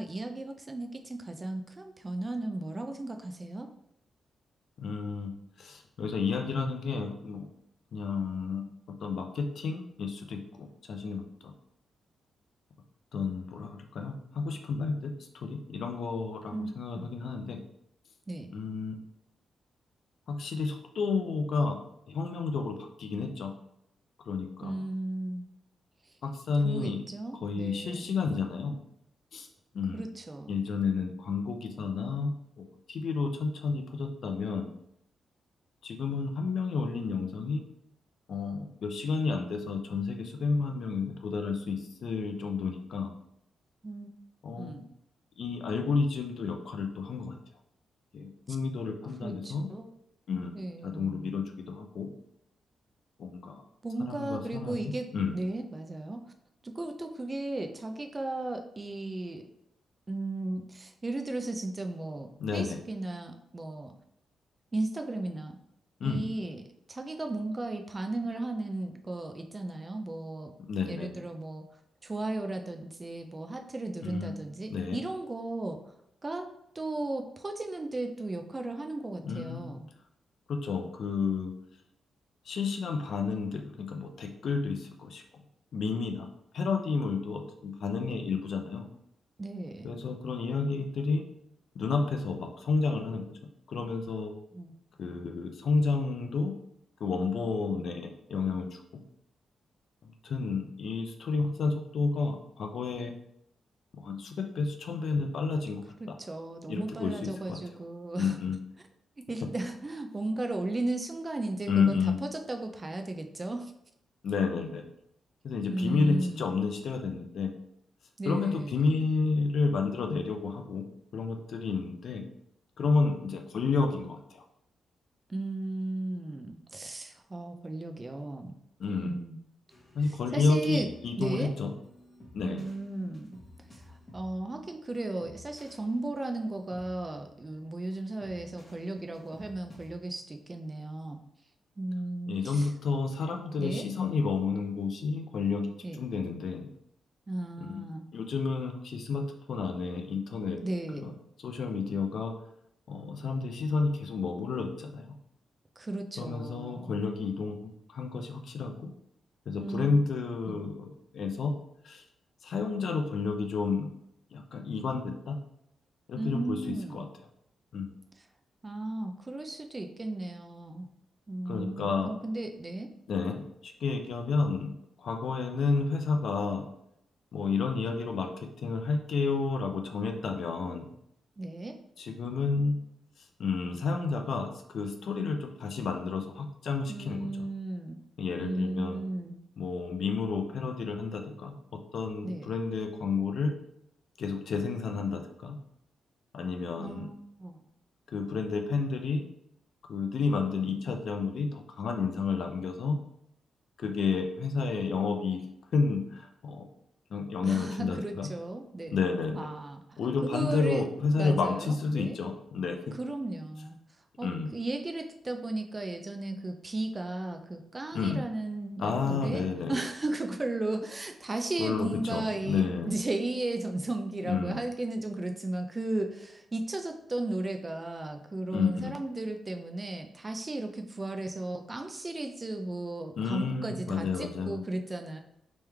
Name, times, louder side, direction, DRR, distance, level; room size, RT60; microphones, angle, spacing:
voice 1, 0.0-3.7 16.5-17.1 18.3-18.5 24.6-25.5 26.6-28.1 29.9-30.6 43.8-44.1 44.6-44.9 49.2-49.9 50.5-51.4 53.8-55.1 55.3-56.2 56.6-59.4 60.1-63.9 64.7-65.6 66.0-70.5 70.9-71.6 72.0-75.8 76.2-76.5 76.8-79.9 89.4-90.0 94.5-94.7 106.0-108.4 109.3-113.7 115.7-116.4 118.2-118.9 125.3-128.5 129.0-129.4 130.3-130.9 131.2-131.5 132.4-133.4 133.7-141.2 141.8-142.7 143.6-143.8 145.8-146.0 147.3-148.1 150.6-151.2 155.8-156.9 159.6-159.9 160.5-160.6 166.2-167.1 168.6-170.9 171.3-172.9 181.4-181.8 186.9-188.0 188.4-189.4 192.2-192.5 196.8-197.1 197.4-197.6 207.4-209.0 209.4-210.8 211.1-212.2 213.0-213.8 214.2-219.4 219.7-235.2, right 2 dB, 20° right, 5 dB, 0.3 m, -35 dB
voice 2, 4.8-5.3 5.6-7.5 7.9-8.6 9.0-11.5 13.1-17.6 18.5-19.0 20.3-21.8 22.1-23.5 24.3-24.8 26.2-27.0 27.4-28.8 29.3-29.5 29.7-30.0 30.5-34.7 35.8-37.6 38.3-43.1 44.4-44.7 45.4-47.3 48.1-49.7 50.3-50.6 50.8-52.1 53.2-53.6 54.1-55.3 62.4-62.8 66.0-66.3 70.7-71.1 74.0-74.3 74.7-75.0 79.2-79.7 80.5-81.5 82.5-85.2 85.7-86.3 86.5-88.9 89.8-91.2 91.8-93.2 93.7-94.3 95.0-96.5 97.0-99.0 100.2-103.1 103.9-106.2 106.7-107.6 108.2-108.6 111.7-112.2 114.2-114.9 115.4-117.5 118.3-120.8 121.1-122.2 122.8-124.4 128.8-129.2 130.0-131.7 132.3-132.6 142.3-145.7 146.0-146.6 147.6-147.8 148.1-149.2 149.5-150.6 151.0-151.1 151.4-152.3 152.9-155.1 156.2-157.6 157.9-158.9 159.5-161.5 161.8-162.0 162.4-163.9 164.3-165.4 166.1-167.1 167.7-167.9 171.5-172.1 173.1-174.7 175.0-176.7 177.3-180.9 182.0-182.8 183.4-187.5 188.2-189.0 189.6-191.6 191.9-193.5 194.2-195.6 196.3-197.1 198.1-199.2 199.9-203.0 203.8-205.4 205.7-206.7 207.1-208.3 208.9-209.5 210.0-212.8 214.2-214.5 217.9-218.2 218.8-219.8 221.6-222.9 224.2-224.6 228.5-228.9 233.2-234.6, left 4 dB, 60° left, 4 dB, 0.5 m, -31 dB
sound 1, 129.7-139.9, left 1 dB, 20° left, 0.9 m, -54 dB
3.5 x 3.1 x 3.3 m, 0.76 s
wide cardioid pair, 160°, 0 cm